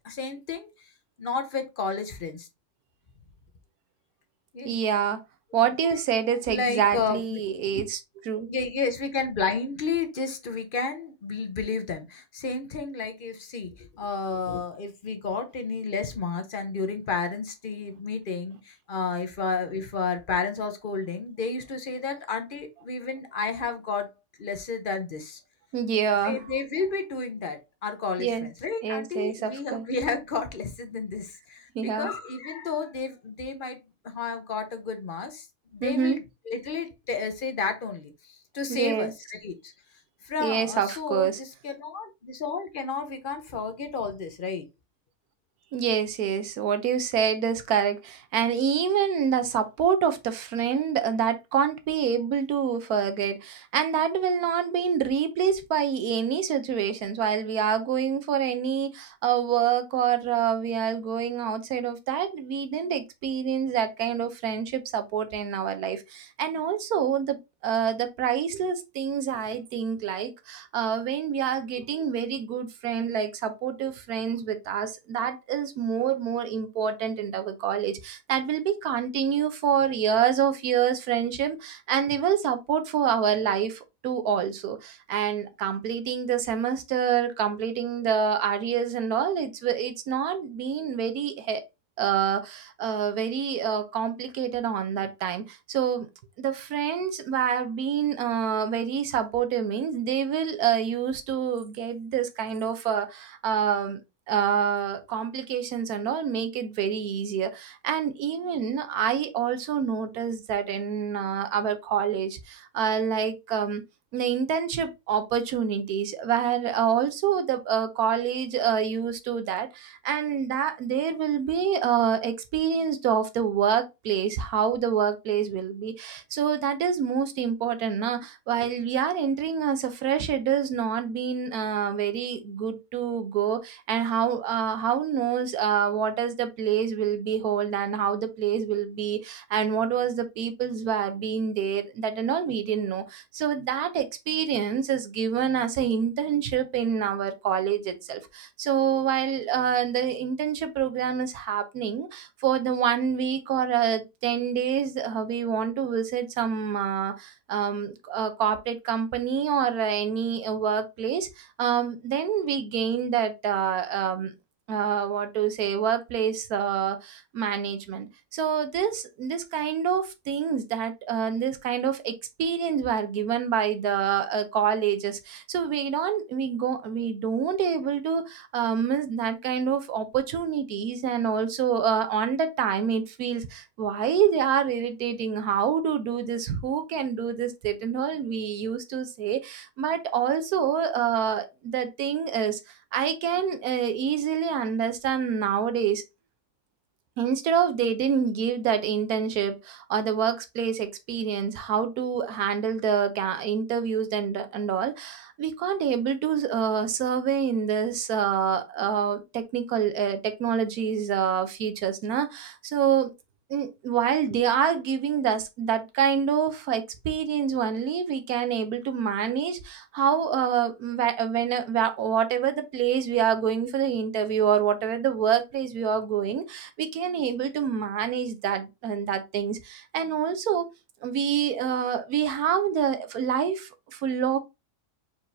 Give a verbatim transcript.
Same thing, not with college friends. Yeah, Yeah, what you said is like uh, exactly it's true. yeah, yes, we can blindly just we can be, believe them. Same thing, like if see uh if we got any less marks and during parents tea meeting, uh if uh, if our parents are scolding, they used to say that auntie, even I have got lesser than this. they Yeah. they will be doing that, our college Yes, friends, right yes, auntie, yes, we of have course. we have got lesser than this. Yeah. Because even though they they might have got a good marks, they will Mm-hmm. literally t- uh, say that only to save us, Yes. right? From Yes, uh, of so course. this cannot, this all cannot, we can't forget all this, right? Yes, yes, what you said is correct. And even the support of the friend uh, that can't be able to forget, and that will not be replaced by any situations while we are going for any uh, work or uh, we are going outside of that. We didn't experience that kind of friendship support in our life. And also the uh, the priceless things I think like uh, when we are getting very good friend like supportive friends with us, that is more more important in our college. That will be continue for years of years friendship, and they will support for our life too also. And completing the semester, completing the arrears and all, it's it's not been very he- uh, uh, very uh, complicated on that time. So the friends were being uh, very supportive means they will uh, used to get this kind of uh, um, uh, complications and all, make it very easier. And even I also noticed that in uh, our college, uh, like um, the internship opportunities where also the uh, college uh, used to that, and that there will be uh, experienced of the workplace, how the workplace will be. So that is most important na. While we are entering as a fresh, it has not been uh, very good to go, and how uh, how knows uh, what is the place will be hold and how the place will be, and what was the peoples were being there, that and all we didn't know. So that experience is given as an internship in our college itself. So while uh, the internship program is happening for the one week or uh, ten days, uh, we want to visit some uh, um, uh, corporate company or any uh, workplace. Um, then we gain that uh, um, uh, what to say, workplace uh, management. So this this kind of things, that uh, this kind of experience were given by the uh, colleges. So we don't we go we don't able to uh, miss that kind of opportunities. And also uh, on the time it feels why they are irritating, how to do this, who can do this, that and all we used to say. But also uh, the thing is, I can uh, easily understand nowadays, instead of they didn't give that internship or the workplace experience, how to handle the ca- interviews and and all, we can't able to uh, survey in this uh, uh, technical uh, technologies uh, features na. So mm, while they are giving us that kind of experience, only we can able to manage how uh, whe- when uh, whatever the place we are going for the interview or whatever the workplace we are going, we can able to manage that and that things. And also we uh, we have the f- life full of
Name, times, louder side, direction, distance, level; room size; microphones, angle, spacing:
voice 1, 0.0-0.7 1.2-2.5 4.5-4.8 6.5-7.4 8.5-24.1 24.4-25.4 26.1-33.8 34.0-35.5 35.7-38.1 38.5-39.7 40.2-44.7, left 4 dB, 45° left, 0.9 m, -31 dB
voice 2, 4.6-5.2 5.5-8.5 25.7-26.4 28.2-28.5 28.8-29.8 31.7-32.1 35.8-36.2 38.7-39.1 40.4-41.4 45.7-67.4 67.6-91.6 92.0-96.1 96.4-104.0 104.3-113.8 114.1-164.3 164.7-172.1 172.4-192.6 192.9-196.0 197.2-213.1 213.5-230.7 231.0-234.4, right 8 dB, 90° right, 1.3 m, -26 dB
4.6 x 4.2 x 2.7 m
omnidirectional pair, 1.5 m